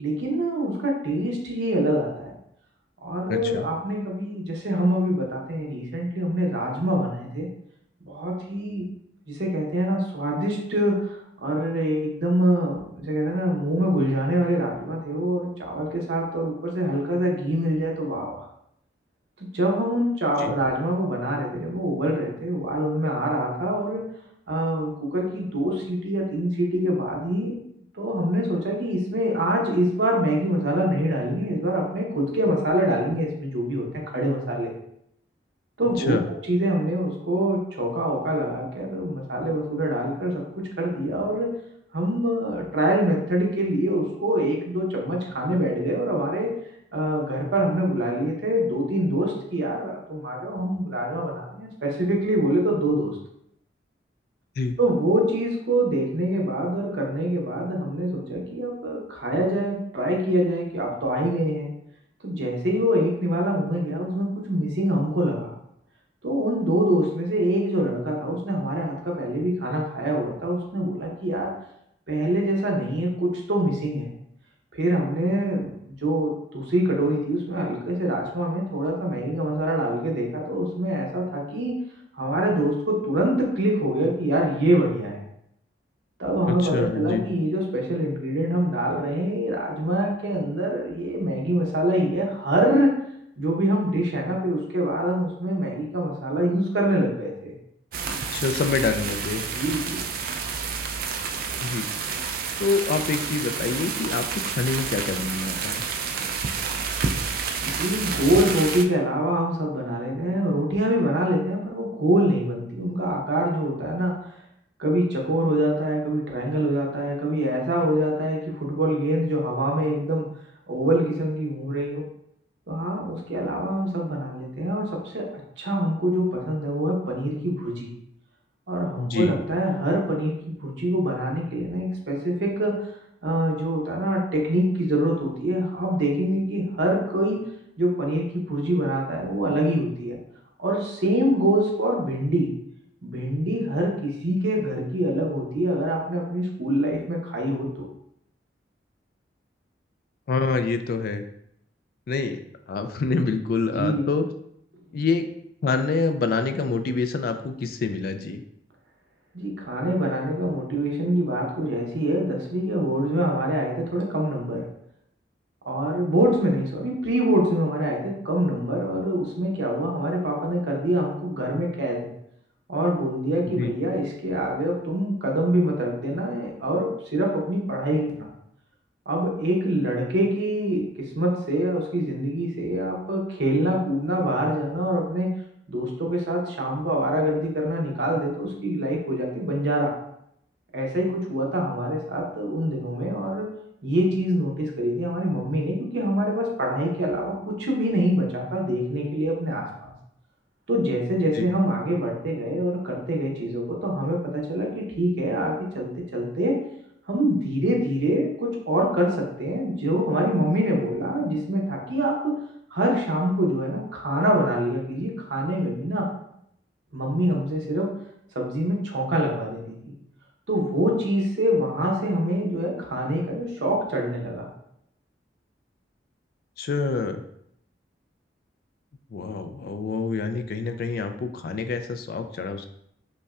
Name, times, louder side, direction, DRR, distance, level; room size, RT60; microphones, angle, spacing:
voice 1, 0.0-2.3 3.0-7.5 8.0-8.9 9.3-18.5 19.5-24.0 24.5-27.6 27.9-34.7 35.8-41.5 41.9-46.5 46.9-53.1 54.8-61.7 62.2-65.5 66.2-71.5 72.1-74.1 74.7-81.7 82.1-85.2 86.2-93.0 93.4-97.5 98.0-98.2 99.5-100.0 107.6-114.2 114.8-120.3 120.7-122.0 122.7-127.9 128.7-132.9 133.2-137.4 137.8-140.2 140.6-142.5 143.0-147.9 153.7-154.0 159.3-164.7 165.6-172.1 172.7-178.3 179.1-185.3 185.7-189.9 190.7-193.5 193.8-199.9 200.7-206.6 207.1-212.4 212.7-216.1 216.9-218.0 218.3-219.9 220.5-224.5, right 1 dB, 75° right, 0 dB, 0.8 m, -25 dB
voice 2, 3.3-3.7 20.4-20.5 36.1-36.2 54.6-54.7 86.5-87.2 98.3-99.4 101.6-101.9 102.6-105.8 129.0-129.4 150.3-151.2 152.1-152.4 152.7-154.2 154.9-155.3 155.6-158.4 173.6-173.7 201.3-201.5 226.6-227.2 229.1-232.7, left 4 dB, 55° left, 8 dB, 0.3 m, -26 dB
sound 1, 97.9-108.8, right 5 dB, 55° right, 0.3 m, -29 dB
5.2 x 2.1 x 2.4 m, 0.72 s
head